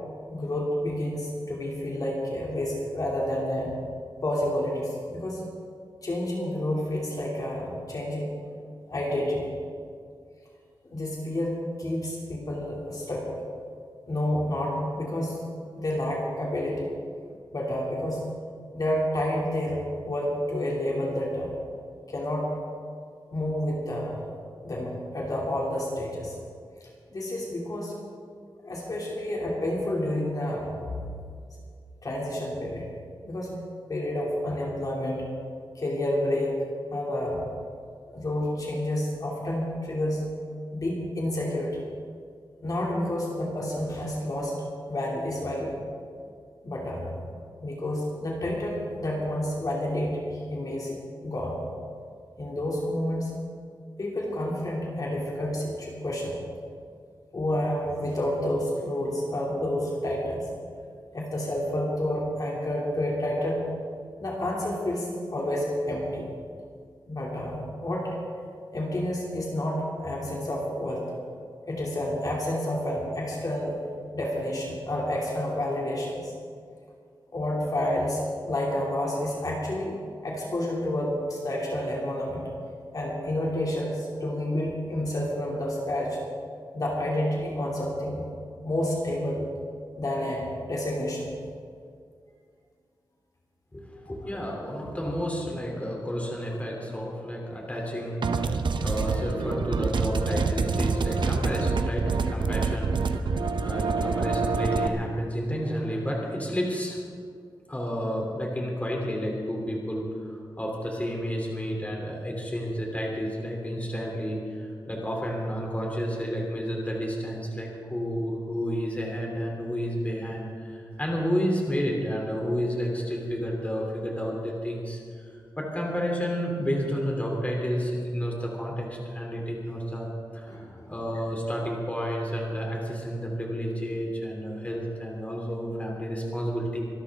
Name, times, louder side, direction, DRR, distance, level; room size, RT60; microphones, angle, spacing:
voice 1, 0.3-3.8 4.2-5.4 6.0-8.3 8.9-9.5 10.9-13.3 14.1-15.4 15.8-16.8 17.5-18.3 18.7-21.5 22.1-22.6 23.3-24.2 24.6-26.3 27.1-27.9 28.6-31.0 32.0-32.9 33.2-33.5 33.9-35.3 35.7-37.5 38.1-40.2 40.7-41.8 42.6-44.6 44.9-45.8 46.6-47.2 47.6-51.0 51.2-51.6 52.4-53.3 54.0-56.4 57.3-60.5 61.1-63.7 64.2-66.3 67.1-68.2 68.7-71.1 71.6-73.7 74.1-76.3 77.3-80.0 80.2-82.5 82.9-86.2 86.7-88.2 88.6-89.4 90.0-91.3 130.5-130.9, left 1 dB, 50° left, -3 dB, 2.9 m, -29 dB
voice 2, 93.7-107.0 107.7-125.0 125.6-130.1 130.3-136.8, equal, 15° left, -1 dB, 3.2 m, -31 dB
sound 1, 98.2-104.9, right 4 dB, 70° right, 0.8 m, -26 dB
25.0 x 12.5 x 3.7 m, 2.2 s
wide cardioid pair, 110°, 8 cm